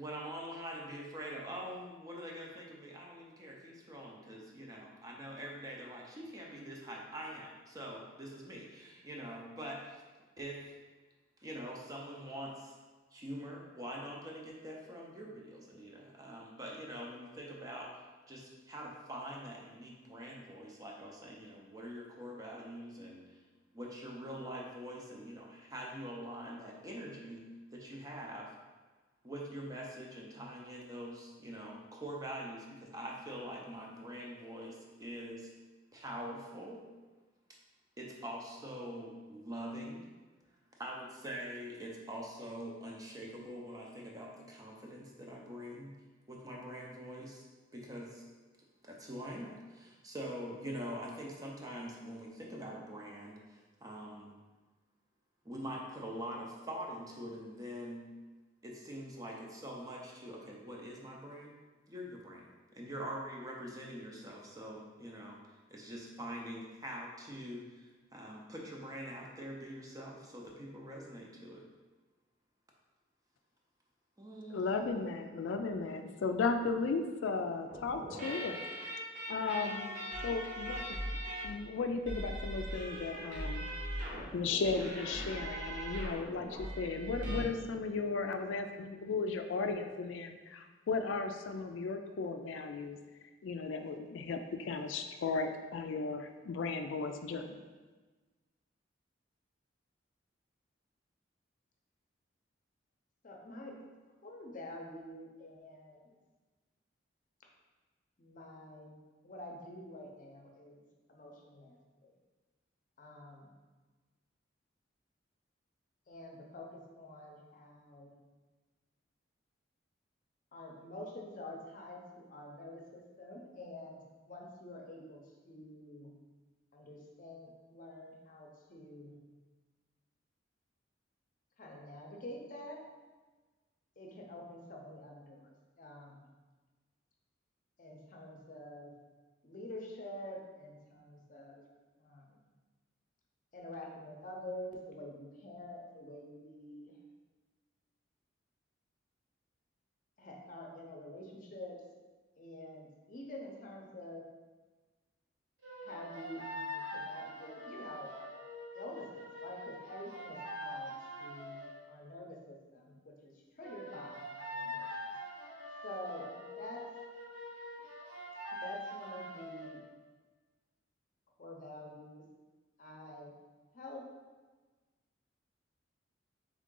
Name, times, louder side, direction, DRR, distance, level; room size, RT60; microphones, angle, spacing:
voice 1, 0.0-10.0 10.4-10.8 11.4-12.7 13.1-18.0 18.3-23.4 23.7-28.5 29.2-35.5 35.9-36.8 38.0-40.1 40.8-46.0 46.3-48.2 48.8-54.3 55.4-58.1 58.6-61.5 61.9-62.5 62.7-65.4 65.7-71.6 74.2-74.8, equal, 20° right, -1 dB, 0.6 m, -44 dB
voice 2, 74.5-78.6 78.9-79.0 79.3-79.9 80.2-80.8 81.4-83.7 84.3-93.0 93.4-97.6, left 4 dB, 85° left, 6 dB, 0.4 m, -35 dB
sound 1, 77.7-87.4, equal, 45° right, 1.0 m, -40 dB
voice 3, 103.2-103.8 104.2-106.0 108.2-108.9 109.2-110.8 111.1-111.8 112.0-112.1 113.0-113.5 116.1-118.1 120.5-126.1 126.7-129.2 131.6-132.8 134.0-135.5 135.8-136.2 137.8-138.9 139.4-141.6 142.0-142.4 143.5-146.9 150.2-151.8 152.4-154.2 155.8-158.1 158.7-161.6 161.9-165.1 165.8-166.3 166.6-166.8 168.6-169.8 171.4-172.2 172.8-173.3 173.7-174.1, left 1 dB, 45° left, 1 dB, 0.7 m, -47 dB
sound 2, 155.6-161.8 163.6-169.8, left 1 dB, 80° right, 1.4 m, -44 dB
3.7 x 3.6 x 3.7 m, 1.3 s
head